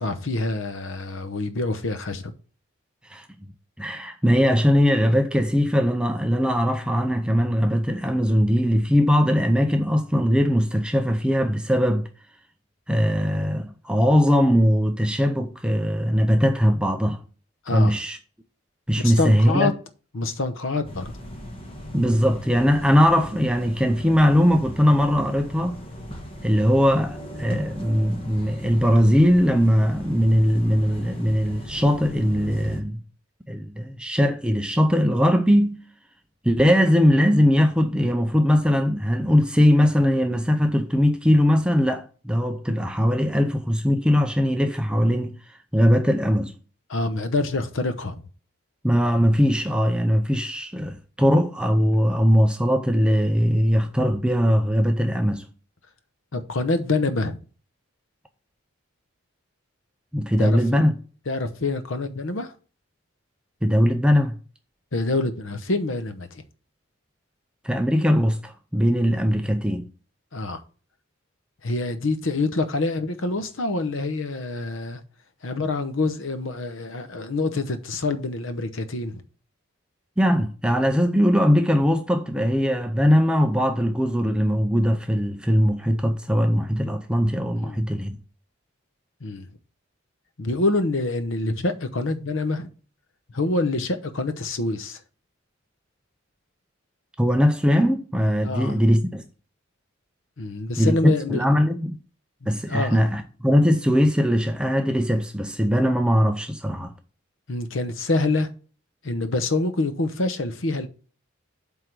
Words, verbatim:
آه فيها ويبيعوا فيها خشب. ما هي عشان هي غابات كثيفة، اللي أنا اللي أنا أعرفها عنها كمان غابات الأمازون دي، اللي في بعض الأماكن أصلا غير مستكشفة فيها بسبب آه، عظم وتشابك آه، نباتاتها ببعضها، آه فمش مش مسهلة. مستنقعات مستنقعات برضه. بالظبط. يعني أنا أعرف، يعني كان في معلومة كنت أنا مرة قريتها، اللي هو آه، م- م- البرازيل لما من ال من ال من الشاطئ ال- الشرقي للشاطئ الغربي، لازم لازم ياخد، هي المفروض مثلا هنقول سي مثلا هي المسافة تلتمية كيلو مثلا، لا ده هو بتبقى حوالي ألف وخمسمية كيلو عشان يلف حوالين غابات الأمازون. آه ما يقدرش يخترقها. ما ما فيش اه يعني ما فيش طرق او او مواصلات اللي يخترق بيها غابات الأمازون. طب قناة بنما، في دولة تعرف بنما. تعرف فين قناة بنما؟ في دولة بنما. في دولة بنما، فين بنما دي؟ في أمريكا الوسطى بين الأمريكتين. آه هي دي ت- يطلق عليها أمريكا الوسطى، ولا هي عبارة عن جزء م- آه، نقطة اتصال بين الأمريكتين؟ يعني على أساس بيقولوا أمريكا الوسطى بتبقى هي بنما وبعض الجزر اللي موجودة في ال- في المحيطات، سواء المحيط الأطلنطي أو المحيط الهندي. مم. بيقولوا إن إن اللي شق قناة بنما هو اللي شق قناة السويس. هو نفسه يعني آه، دي دي آه ريسيرش. مم. دي بس أنا ريسيرش م... اللي م... عمل. بس آه إحنا قناة السويس اللي شقها دي ريسيرش، بس بنما ما أعرفش صراحة. مم. كانت سهلة، إن بس هو ممكن يكون فشل فيها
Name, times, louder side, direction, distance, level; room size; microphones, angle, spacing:
voice 1, 0.0-2.2 17.7-18.0 19.0-19.7 20.1-21.0 46.9-48.2 56.3-57.4 60.4-60.9 61.3-62.5 64.9-66.4 70.3-70.6 71.6-75.0 75.4-79.2 87.6-87.8 89.2-89.5 90.4-92.7 93.3-95.0 98.4-98.8 100.4-101.4 102.4-103.0 107.5-108.5 109.0-110.9, left 2 dB, 70° left, 0.9 m, -26 dB
voice 2, 3.8-12.1 12.9-17.2 17.7-18.2 18.9-19.7 21.9-25.8 26.4-33.0 33.5-35.8 36.4-46.5 48.8-55.4 60.1-61.0 63.6-64.4 67.6-69.8 80.2-88.2 97.2-99.2 100.8-102.0 102.5-106.9, equal, 5° right, 0.5 m, -20 dB
sound 1, 20.8-32.8, equal, 25° left, 1.4 m, -38 dB
7.9 x 3.7 x 6.0 m
head